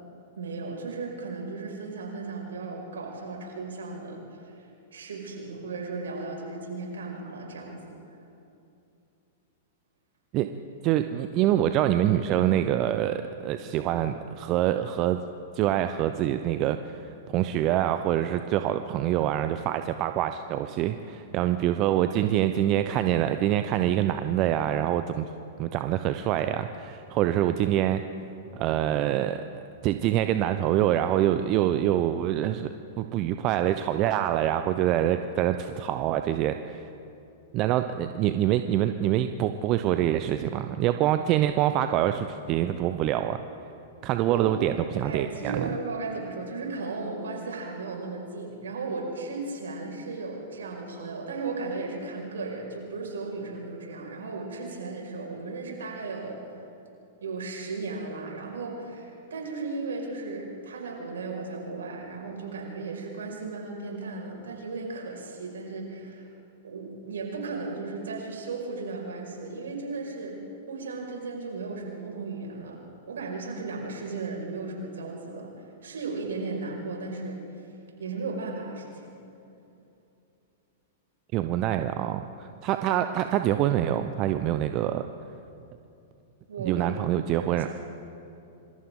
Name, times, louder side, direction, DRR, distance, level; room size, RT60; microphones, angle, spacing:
voice 1, 0.4-4.2 4.5-8.0 44.3-44.6 45.0-56.5 57.2-66.3 66.6-70.4 70.7-72.8 73.1-75.5 75.8-77.4 78.0-79.1 82.8-82.9 86.5-86.9 87.4-87.7, right 3 dB, 70° right, -1 dB, 5.8 m, -35 dB
voice 2, 10.8-15.2 15.5-25.3 25.6-28.0 28.5-32.7 33.0-36.9 37.5-43.4 44.0-45.7 81.3-85.0 86.6-87.7, right 12 dB, 40° right, 9 dB, 0.8 m, -25 dB
26.5 x 26.0 x 3.9 m, 2.8 s
figure-of-eight pair, 105°, 0 cm